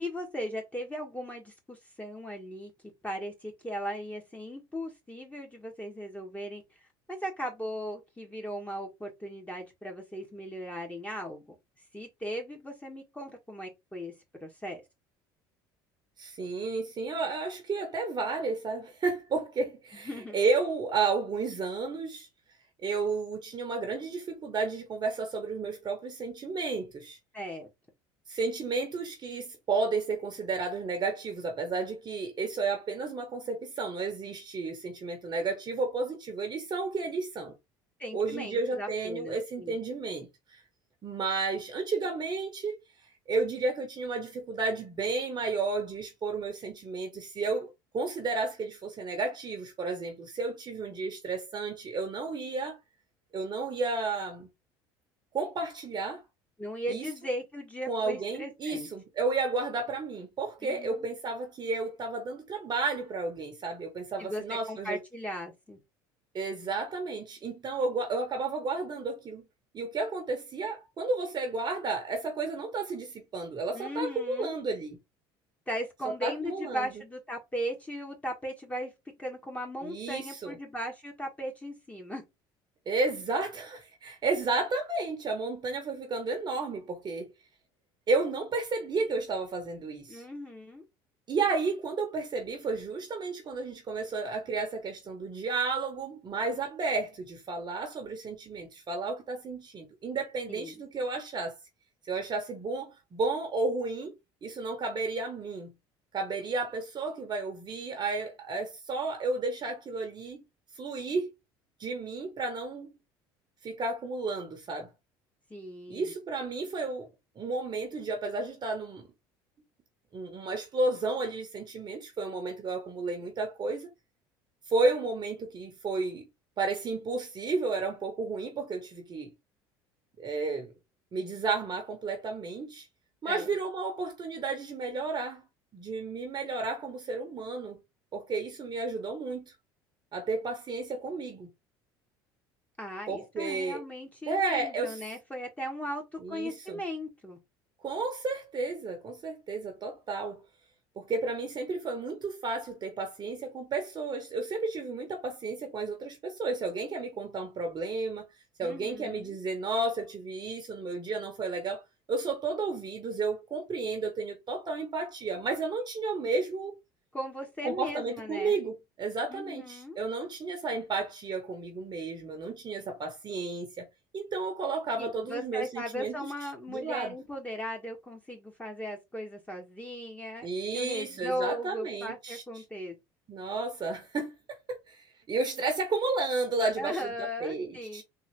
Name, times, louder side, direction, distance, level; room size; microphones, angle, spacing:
voice 1, 0.0-2.7 3.0-6.6 7.1-11.4 11.9-14.1 14.4-14.8 20.0-20.4 27.3-27.7 38.0-39.8 56.6-58.9 60.6-61.1 64.2-65.8 73.7-74.5 75.7-78.9 79.2-82.2 90.1-90.8 100.5-100.8 115.5-116.1 133.2-133.5 142.8-147.4 158.6-159.4 167.1-168.6 169.3-170.0 175.0-180.5 180.7-182.9 186.8-188.0, equal, 10° left, 1.5 m, -37 dB
voice 2, 16.2-22.3 22.8-27.2 28.3-37.5 38.1-40.6 41.0-42.8 43.3-52.8 53.3-54.5 55.3-56.2 56.9-57.1 57.9-65.0 66.3-69.4 69.7-75.0 76.0-76.9 79.8-80.6 82.9-87.3 88.1-90.2 91.3-101.6 102.0-104.1 104.4-105.7 106.1-110.4 110.7-111.3 111.8-112.9 113.6-114.9 115.9-117.1 117.4-119.1 120.1-123.9 124.7-126.2 126.6-129.3 130.2-130.7 131.1-132.9 133.2-135.4 135.7-137.8 138.1-139.5 140.1-141.5 143.1-143.8 144.3-145.0 146.2-146.8 147.8-150.4 151.0-158.3 158.6-161.8 162.1-166.8 167.6-173.9 174.1-176.3 176.7-177.1 180.4-182.4 183.3-188.0, right 3 dB, 35° right, 1.1 m, -32 dB
3.8 x 2.7 x 3.1 m
hypercardioid pair, 80°, 12 cm